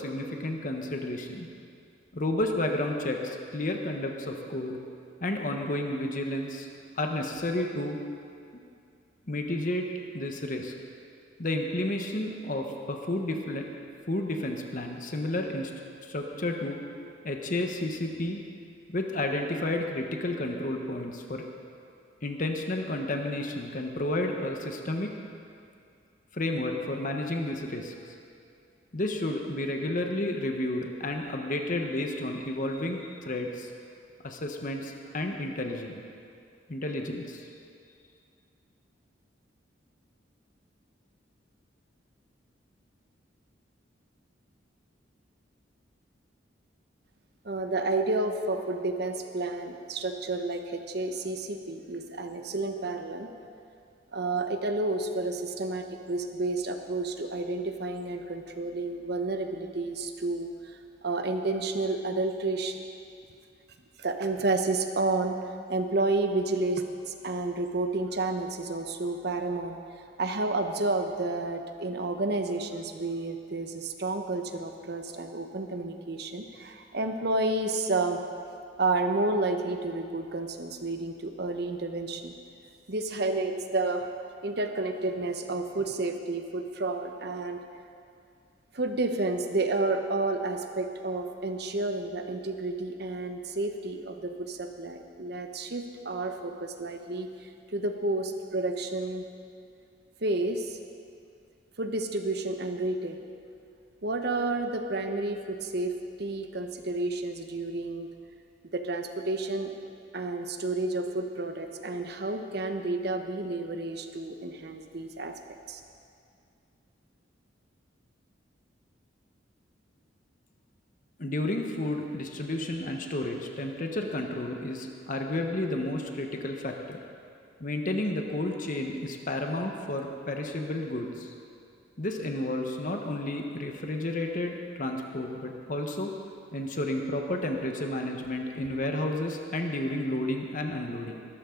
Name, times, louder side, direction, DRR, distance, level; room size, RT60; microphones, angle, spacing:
voice 1, 0.0-1.5 2.1-4.8 5.2-6.7 7.0-8.0 9.3-9.8 10.1-10.7 11.4-13.7 14.1-15.7 16.0-16.8 17.2-18.4 18.9-21.5 22.2-25.1 26.3-27.9 28.9-33.7 34.2-36.0 36.7-37.5 121.2-127.0 127.6-131.3 132.0-136.1 136.5-141.3, left 1 dB, 45° left, 3 dB, 1.2 m, -31 dB
voice 2, 47.4-53.3 54.1-62.8 64.0-69.8 70.2-78.2 78.8-82.3 82.9-84.1 84.4-87.6 88.7-99.2 100.2-100.8 101.8-103.2 104.0-105.9 106.2-108.1 108.7-109.7 110.1-115.3 115.7-115.8, right 2 dB, 60° right, 6 dB, 1.1 m, -30 dB
20.0 x 13.0 x 3.9 m, 2.4 s
head